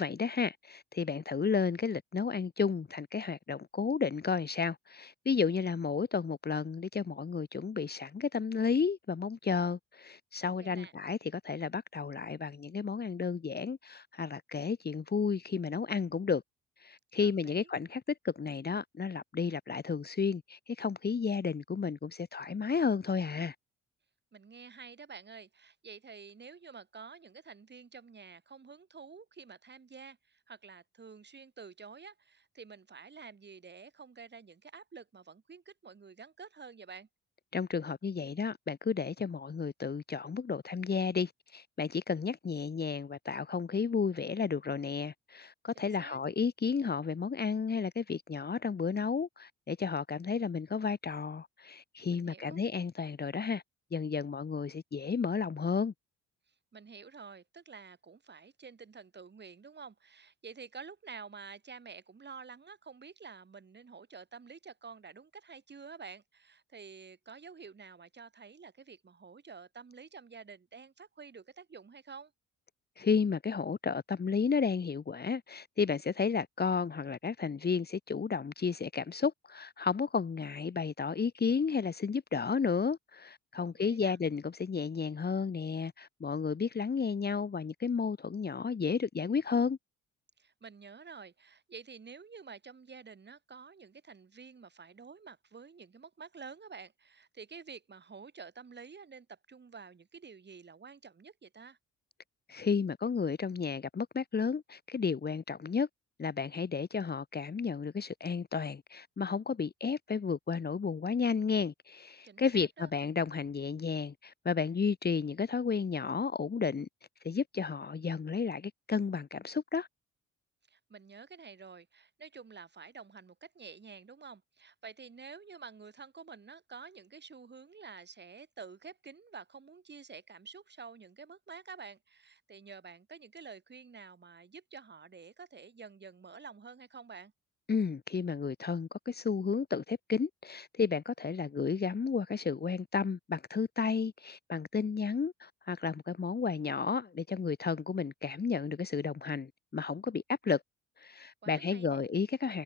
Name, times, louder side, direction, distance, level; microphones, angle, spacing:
voice 1, 0.0-16.4 16.8-23.5 37.5-53.6 53.9-55.9 73.0-89.8 102.5-105.9 106.2-116.9 117.2-119.9 137.7-150.6 151.0-152.6, left 5 dB, 30° left, 1.5 m, -32 dB
voice 2, 10.4-10.9 17.2-17.7 24.3-37.1 45.7-46.2 52.1-52.6 56.5-72.3 83.6-84.2 90.4-101.8 112.2-112.9 120.7-137.3 151.4-152.0, right 5 dB, 35° right, 4.0 m, -50 dB
cardioid pair, 90°, 30 cm